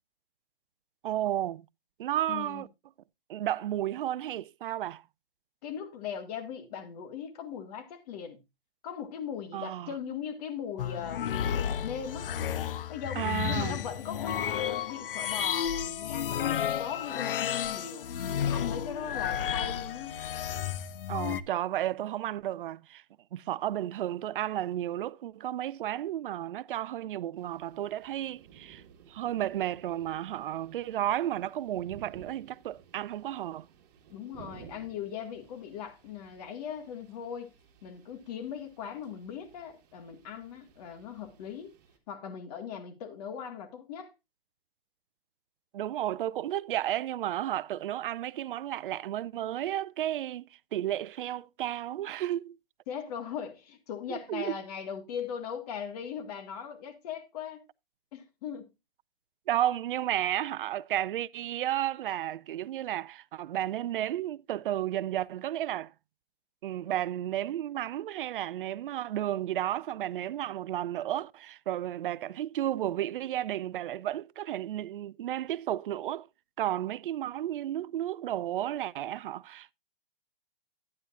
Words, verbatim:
Ồ, nó Ừm. đậm mùi hơn hay sao bà? Cái nước lèo gia vị bà ngửi có mùi hóa chất liền, có một cái mùi gì đặc Ờ. trưng giống như cái mùi, ờ, nêm á, nó giống nhưng mà nó À. vẫn có vị vị phở bò mà mình hay ăn mà nó có vị nêm nhiều, ăn mấy cái đó là say luôn á. Ờ, trời ơi, vậy là tôi không ăn được rồi. Phở bình thường tôi ăn là nhiều lúc có mấy quán mà nó cho hơi nhiều bột ngọt là tôi đã thấy hơi mệt mệt rồi, mà họ cái gói mà nó có mùi như vậy nữa thì chắc tôi ăn không có hợp. Đúng rồi, ăn nhiều gia vị có bị lạnh à, gáy á, thôi thôi mình cứ kiếm mấy cái quán mà mình biết á là mình ăn á là nó hợp lý, hoặc là mình ở nhà mình tự nấu ăn là tốt nhất. Đúng rồi, tôi cũng thích vậy á, nhưng mà họ tự nấu ăn mấy cái món lạ lạ mới mới á, cái tỷ lệ fail cao. Chết rồi, chủ nhật này là ngày đầu tiên tôi nấu cà ri bà nói chắc chết quá. Đâu, nhưng mà họ cà ri á, là kiểu giống như là ờ, bà nên nếm từ từ dần dần, có nghĩa là ừ, bà nếm mắm hay là nếm ờ, đường gì đó, xong bà nếm lại một lần nữa, rồi bà cảm thấy chưa vừa vị với gia đình bà lại vẫn có thể n- nêm tiếp tục nữa. Còn mấy cái món như nước nước đồ á là họ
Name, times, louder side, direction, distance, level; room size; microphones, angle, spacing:
voice 1, 1.0-1.6 2.0-2.7 3.3-5.0 9.5-9.9 13.2-13.8 21.1-23.0 23.3-28.8 29.1-33.7 45.7-52.6 54.1-54.6 59.5-65.9 66.6-76.3 76.6-79.7, right 12 dB, 65° right, 0.5 m, -32 dB
voice 2, 2.3-2.6 5.6-8.4 8.8-11.2 11.7-12.3 12.9-18.1 18.5-20.2 34.1-37.5 37.8-41.7 42.1-44.1 52.9-57.6 58.1-58.7, left 8 dB, 40° left, 1.9 m, -39 dB
sound 1, 10.8-21.4, left 9 dB, 70° left, 0.6 m, -32 dB
sound 2, 27.4-42.0, right 7 dB, 45° right, 1.8 m, -56 dB
11.5 x 9.6 x 2.5 m
hypercardioid pair, 140°, 29 cm